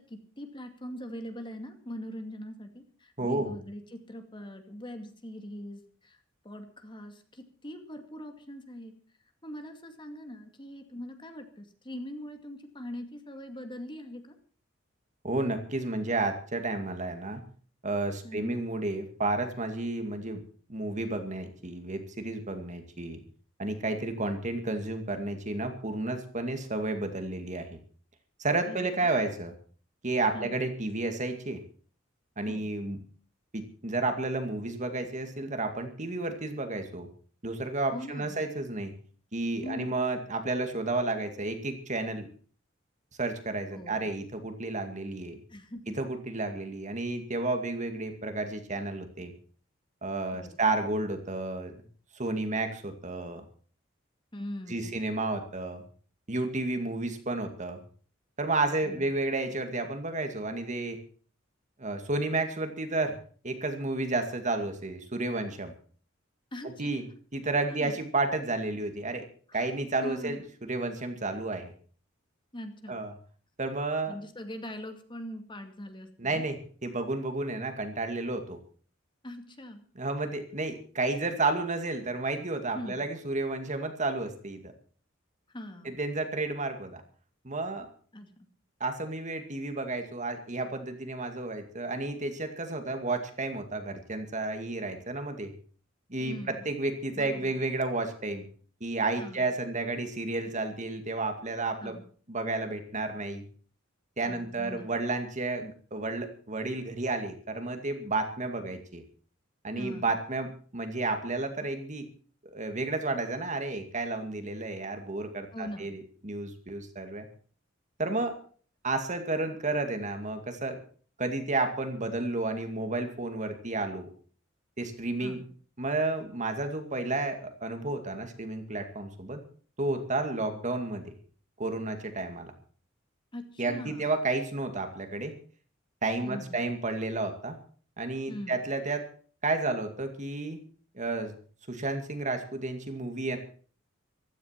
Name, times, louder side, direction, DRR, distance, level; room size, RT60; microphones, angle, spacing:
voice 1, 0.0-6.2 6.4-8.9 9.4-14.3 18.2-18.6 28.7-29.1 30.3-30.6 32.5-32.7 37.9-38.4 39.6-39.9 43.7-44.1 45.5-46.0 50.3-50.6 54.3-54.9 58.8-59.1 66.5-66.9 67.7-67.9 69.5-69.7 70.0-70.4 72.5-73.0 74.1-76.4 79.2-79.8 82.7-83.0 85.5-85.9 88.1-88.5 96.2-96.7 97.2-97.5 99.2-99.5 101.8-102.0 104.2-104.9 109.8-110.1 115.5-115.9 125.2-125.4 133.3-134.1 136.2-136.6 138.3-138.6, left 1 dB, 25° left, 6 dB, 2.3 m, -42 dB
voice 2, 3.2-3.5 15.2-17.4 17.8-20.4 20.7-23.2 23.6-27.8 28.4-29.5 30.0-31.6 32.4-33.0 33.5-37.1 37.4-38.9 39.3-42.3 43.2-45.4 46.0-49.3 50.0-51.7 52.2-53.4 54.7-55.8 56.3-57.8 58.4-61.0 61.8-63.2 63.4-65.7 66.6-67.0 67.3-69.3 69.5-71.7 72.9-73.1 73.6-74.2 76.2-78.6 80.0-84.6 85.8-87.0 87.4-87.9 88.8-95.5 96.1-98.5 98.8-102.0 102.3-103.4 104.2-109.0 109.6-112.1 112.5-117.3 118.0-118.4 118.8-120.8 121.2-124.1 124.8-125.4 125.8-129.4 129.8-131.1 131.6-132.5 133.6-135.3 136.0-137.6 138.0-139.0 139.4-140.6 140.9-141.3 141.7-143.4, right 2 dB, 40° right, 7 dB, 2.3 m, -31 dB
15.5 x 13.5 x 5.9 m, 0.44 s
head